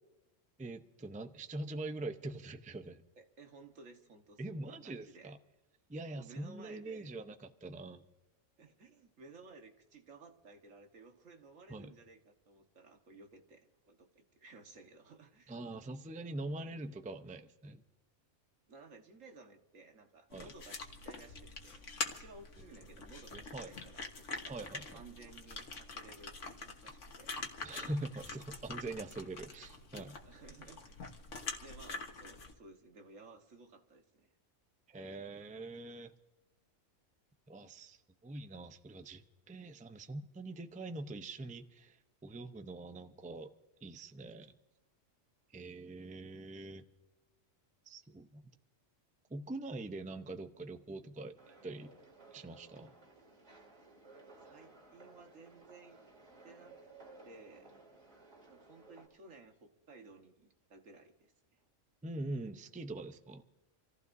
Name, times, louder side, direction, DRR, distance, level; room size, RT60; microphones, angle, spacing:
voice 1, 0.6-3.0 4.4-5.4 5.9-8.0 11.7-11.9 15.5-17.8 20.3-20.5 23.3-23.7 24.5-24.8 27.6-30.2 34.9-36.1 37.5-43.5 43.8-44.5 45.5-46.8 47.9-48.4 49.3-51.4 51.6-51.9 52.3-52.9 62.0-63.4, right 2 dB, 10° right, 8 dB, 0.5 m, -43 dB
voice 2, 3.2-5.3 6.1-7.1 8.6-15.9 18.7-21.9 22.2-24.6 24.9-26.3 26.8-27.4 29.3-29.4 30.2-30.9 31.6-34.3 54.4-56.0 56.4-56.9 57.2-57.7 58.5-61.7, right 3 dB, 80° right, 4 dB, 1.8 m, -57 dB
sound 1, 20.3-32.5, left 3 dB, 75° left, 1.7 m, -45 dB
sound 2, 51.4-59.1, right 3 dB, 60° right, 3.0 m, -58 dB
28.5 x 15.0 x 2.7 m, 1.1 s
omnidirectional pair, 1.3 m